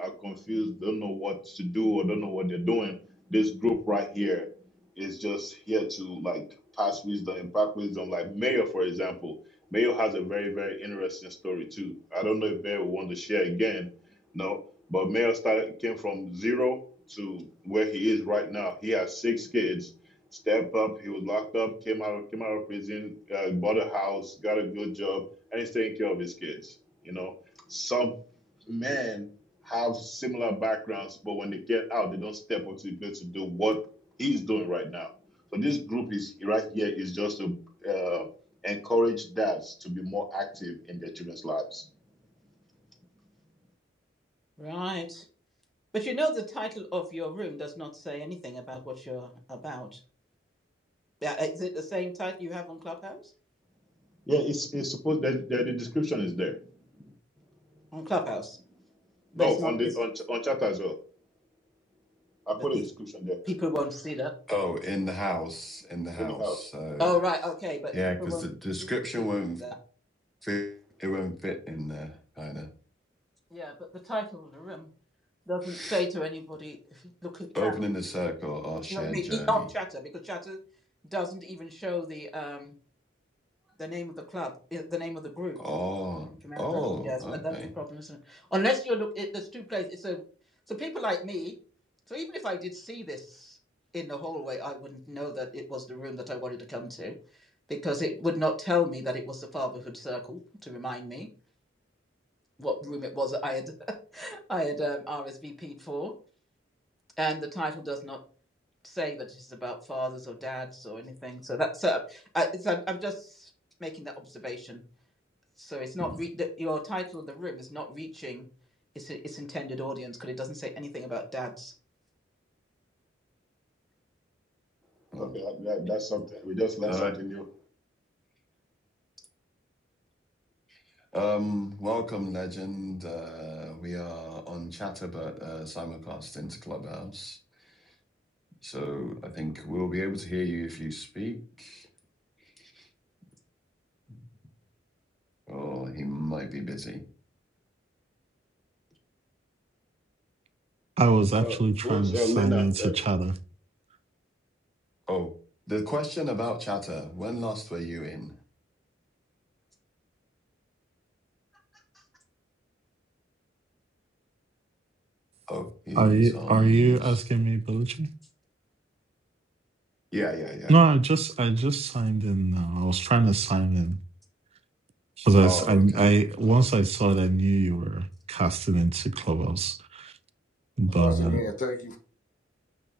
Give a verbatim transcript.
are confused, don't know what to do or don't know what they're doing, this group right here is just here to like pass wisdom, impact wisdom. Like Mayo, for example, Mayo has a very, very interesting story too. I don't know if Mayo will want to share again, no, but Mayo started came from zero to where he is right now. He has six kids, stepped up, he was locked up, came out, came out of prison, uh, bought a house, got a good job, and he's taking care of his kids. You know, some men have similar backgrounds, but when they get out, they don't step up to the plate to do what he's doing right now. So this group is right here is just to uh, encourage dads to be more active in their children's lives. Right. But you know the title of your room does not say anything about what you're about. Yeah, is it the same title you have on Clubhouse? Yeah, it's, it's supposed that the, the description is there. On Clubhouse? But no, on, the, on, on chat as well. I put a description there. People won't see that. Oh, in the house, in the house. In the house. So, oh, right, okay. But yeah, because the description won't fit, it won't fit in there, kind of. Yeah, but the title of the room doesn't say to anybody, if you look at Open in the Circle or Shared Journey. It's not Chatter, because Chatter doesn't even show the um the name of the club, the name of the group. Oh, oh, yes, okay. That's the problem, isn't it? Unless you look, it, there's two places. So, so people like me. So even if I did see this in the hallway, I wouldn't know that it was the room that I wanted to come to, because it would not tell me that it was the Fatherhood Circle to remind me what room it was that I had I had um, R S V P'd for, and the title does not say that it's about fathers or dads or anything. So that's uh, I, it's, I'm just making that observation. So it's not re- the, your title of the room is not reaching its its intended audience because it doesn't say anything about dads. Okay, that, that's something. We just learned uh, something new. Um, welcome, Legend. Uh, we are on Chatter, but uh, simulcast into Clubhouse. So I think we'll be able to hear you if you speak. Oh, he might be busy. I was actually trying to sign into Chatter. Oh, the question about Chatter, when last were you in? Oh, are you on. Are you asking me, Belucci? Yeah, yeah, yeah. No, I just I just signed in now. I was trying to sign in because oh, I, okay. I I once I saw it, I knew you were casting into Clubhouse. But um, yeah, thank you.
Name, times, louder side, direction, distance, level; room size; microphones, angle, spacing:
voice 1, 0.0-3.0 3.3-4.5 5.0-6.4 6.7-9.3 9.7-13.9 14.3-14.6 14.9-16.8 17.1-19.9 20.5-25.2 25.5-26.8 27.0-27.3 27.7-28.1 28.7-29.3 29.6-33.8 34.2-35.1 35.5-37.5 37.8-38.3 38.6-41.9 44.6-45.2 45.9-50.0 51.2-53.2 54.3-56.6 57.0-57.1 57.9-58.6 59.3-60.9 62.5-69.8 70.4-72.7 73.5-74.9 75.5-80.6 81.1-82.7 83.8-90.2 90.7-91.5 92.1-93.6 93.9-97.1 97.7-101.3 102.6-106.1 107.2-108.2 108.8-113.5 113.8-114.8 115.6-118.4 118.9-121.7 125.1-127.4 131.1-137.4 138.6-141.9 144.1-144.2 145.5-147.0 151.4-152.9 155.1-155.3 155.7-158.3 165.5-167.2 170.1-170.7 175.4-175.8 176.4-176.6 181.2-181.3, left 1 dB, ahead, 1.2 m, -31 dB
voice 2, 151.0-153.3 166.0-168.1 170.7-174.0 175.2-180.1 180.8-181.4, right 3 dB, 30° right, 0.4 m, -23 dB
voice 3, 180.9-182.0, left 1 dB, 45° left, 1.2 m, -31 dB
8.7 x 3.5 x 4.0 m
head